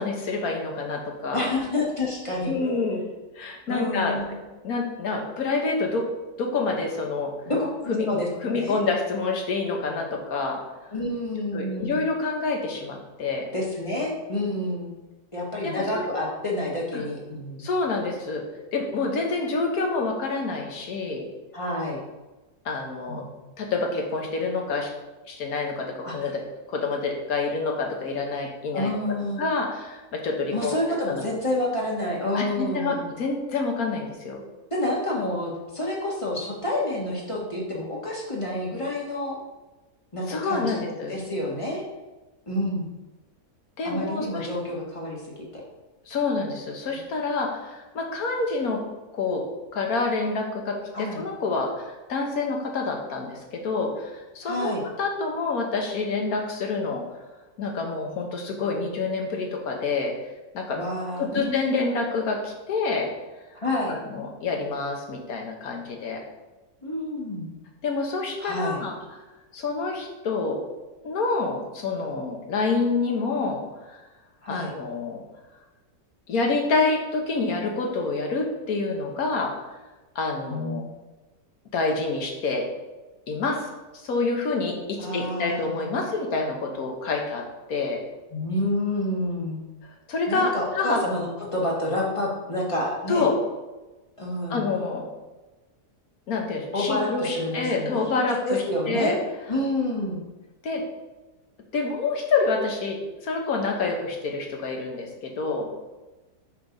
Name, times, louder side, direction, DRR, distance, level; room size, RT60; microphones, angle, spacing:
voice 1, 0.0-1.4 2.5-3.0 3.3-4.2 4.6-6.0 6.4-7.3 7.9-8.1 8.4-10.6 11.5-13.5 15.6-16.0 16.9-17.0 17.6-18.4 18.7-21.3 22.6-23.2 23.6-24.9 25.3-26.4 26.7-29.0 29.4-30.8 31.1-31.2 32.3-34.4 40.3-41.1 43.8-44.5 46.1-48.8 49.1-49.4 49.7-54.7 55.0-57.0 57.6-60.1 60.5-60.8 61.2-63.1 63.9-66.2 67.8-68.9 69.5-70.6 71.0-74.0 74.5-75.2 76.3-79.5 80.1-80.8 81.7-82.7 83.3-83.7 83.9-88.0 89.8-91.0 93.1-93.3 94.5-95.1 96.3-99.2 100.6-100.8 101.7-103.0 103.2-105.7, left 3 dB, 65° left, 1 dB, 1.6 m, -27 dB
voice 2, 1.3-2.5 3.7-4.4 7.4-8.3 8.5-8.8 10.9-12.0 13.5-14.9 15.3-17.7 21.5-22.0 23.1-23.2 26.0-26.3 28.7-29.4 30.5-33.1 34.7-39.4 40.1-40.8 41.1-41.8 42.5-42.9 43.8-45.2 45.5-45.6 50.9-51.2 54.4-54.8 60.7-61.7 63.6-64.0 66.8-67.5 68.4-68.8 74.4-74.7 80.5-80.8 85.0-86.0 88.3-89.6 90.3-93.2 94.2-94.7 96.7-98.1 98.5-99.2 99.5-100.2, left 1 dB, 20° left, -3 dB, 1.3 m, -28 dB
5.2 x 5.1 x 5.2 m, 1.1 s
omnidirectional pair, 1.8 m